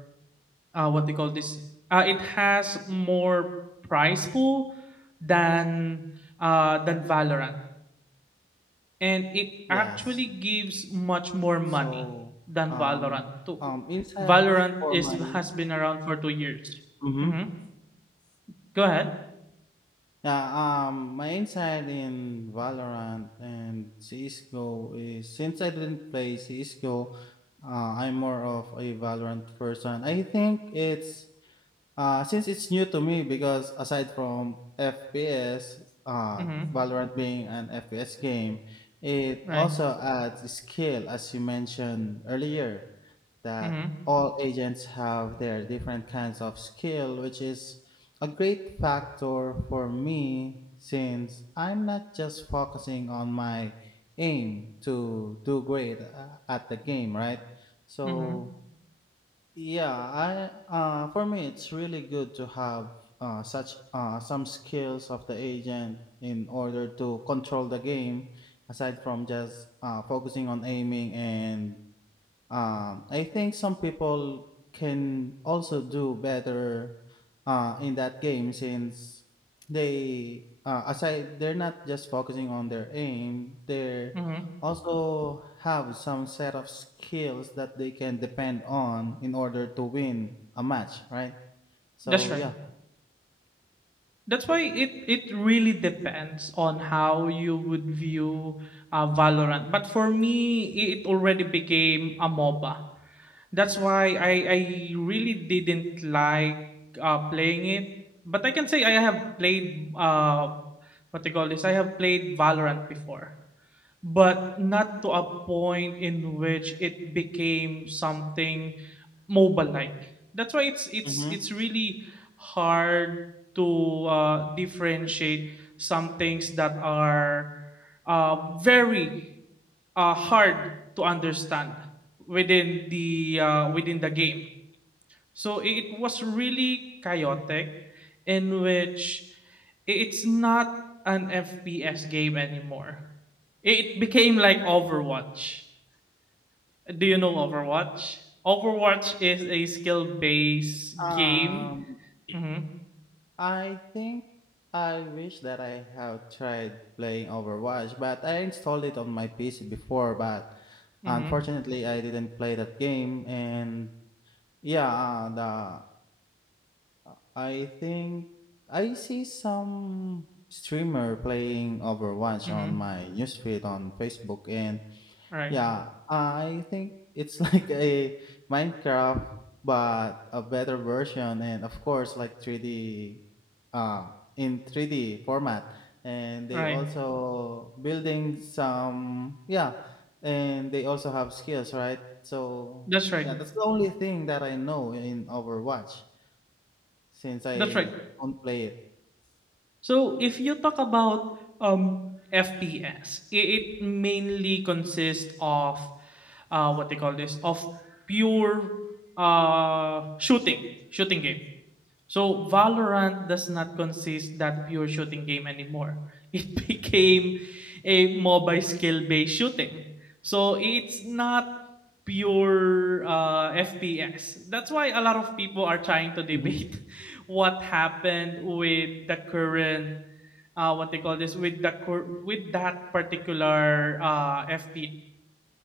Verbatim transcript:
uh, what they call this, uh, it has more prize pool than uh, than Valorant, and it actually Yes. gives much more money So, than Valorant um, too. um, inside Valorant for is my has been around for two years. mhm. Hmm. Go ahead. Yeah, um, my insight in Valorant and C S G O is since I didn't play C S G O, uh, I'm more of a Valorant person. I think it's uh, since it's new to me because aside from F P S, uh, Hmm. Valorant being an F P S game, it Right. also adds skill, as you mentioned earlier, that Hmm. all agents have their different kinds of skill, which is a great factor for me since I'm not just focusing on my aim to do great uh, at the game, right? So Hmm. yeah, I uh for me it's really good to have uh such uh some skills of the agent in order to control the game aside from just uh focusing on aiming. And um I think some people can also do better uh in that game since they uh aside they're not just focusing on their aim, they're Hmm. also have some set of skills that they can depend on in order to win a match, right? That's So right. yeah. That's why it it really depends on how you would view uh, Valorant. But for me, it already became a MOBA. That's why I I really didn't like uh, playing it. But I can say I have played uh what they call this. I have played Valorant before, but not to a point in which it became something mobile like. That's why it's it's Mm-hmm. it's really hard to uh, differentiate some things that are uh, very uh, hard to understand within the uh, within the game. So it was really chaotic, in which it's not an F P S game anymore. It became like Overwatch. Do you know Overwatch? Overwatch is a skill-based game. um Hmm. I think I wish that I have tried playing Overwatch, but I installed it on my P C before, but Hmm. unfortunately I didn't play that game. And yeah, uh, the I think I see some streamer playing Overwatch on Hmm. my newsfeed on Facebook. And Right. yeah, I think it's like a Minecraft but a better version, and of course like three D uh in three D format. And they Right. also building some, yeah, and they also have skills, right? So That's right. yeah, that's the only thing that I know in Overwatch since That's right. I don't play it. So if you talk about um F P S, it, it mainly consists of uh what they call this, of pure uh shooting shooting game. So Valorant does not consist that pure shooting game anymore. It became a mobile skill based shooting. So it's not pure uh, F P S. That's why a lot of people are trying to debate Mhm. what happened with the current uh, what they call this, with the cur- with that particular uh, F P S.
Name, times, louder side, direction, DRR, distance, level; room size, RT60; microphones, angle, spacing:
voice 1, 0.7-1.6 1.9-3.5 3.9-4.6 5.2-6.0 6.4-7.6 9.0-12.0 12.5-13.6 14.2-16.6 17.2-17.5 18.8-19.1 36.4-36.7 39.5-39.7 43.6-43.9 58.0-58.4 84.1-84.4 92.1-92.4 94.3-98.5 98.9-102.8 103.5-106.6 106.9-107.8 108.2-110.6 111.2-112.8 113.1-113.3 114.0-118.9 119.3-119.9 120.3-121.9 122.4-123.2 123.6-125.4 125.8-127.5 128.1-129.1 130.0-130.7 131.0-131.8 132.3-134.4 135.4-137.6 138.3-139.2 139.9-140.7 141.0-143.0 143.6-145.6 146.9-148.2 148.4-151.7 152.3-152.6 161.0-161.3 172.5-172.8 175.3-175.5 186.5-186.8 192.9-193.3 197.5-197.9 199.8-201.2 201.6-201.9 202.3-205.9 206.2-207.7 208.1-208.7 209.2-210.6 210.9-211.4 212.1-215.9 216.3-219.8 220.2-221.4 222.1-226.6 226.9-229.9 230.6-234.9, right 1 dB, 10° right, 5 dB, 2.2 m, -25 dB
voice 2, 9.7-10.2 11.8-12.3 12.7-13.3 13.6-14.4 14.8-15.4 17.0-17.3 20.2-27.4 27.6-31.3 32.0-35.8 36.1-36.5 36.7-43.1 43.4-43.7 44.1-58.5 59.6-62.9 63.2-71.8 72.5-74.4 74.7-77.2 77.5-79.2 79.7-80.4 80.6-90.3 90.6-91.3 92.0-92.5 121.0-121.4 151.0-152.0 152.3-152.4 153.4-154.2 154.7-163.9 164.6-165.8 167.1-168.2 168.7-170.2 170.5-176.9 177.2-179.3 179.6-183.2 183.7-184.1 184.4-192.0 192.2-192.9 193.2-196.0 197.1-197.9 198.2-198.7 226.3-226.6, left 1 dB, 25° left, 10 dB, 0.8 m, -31 dB
29.0 x 14.5 x 9.6 m, 0.81 s
head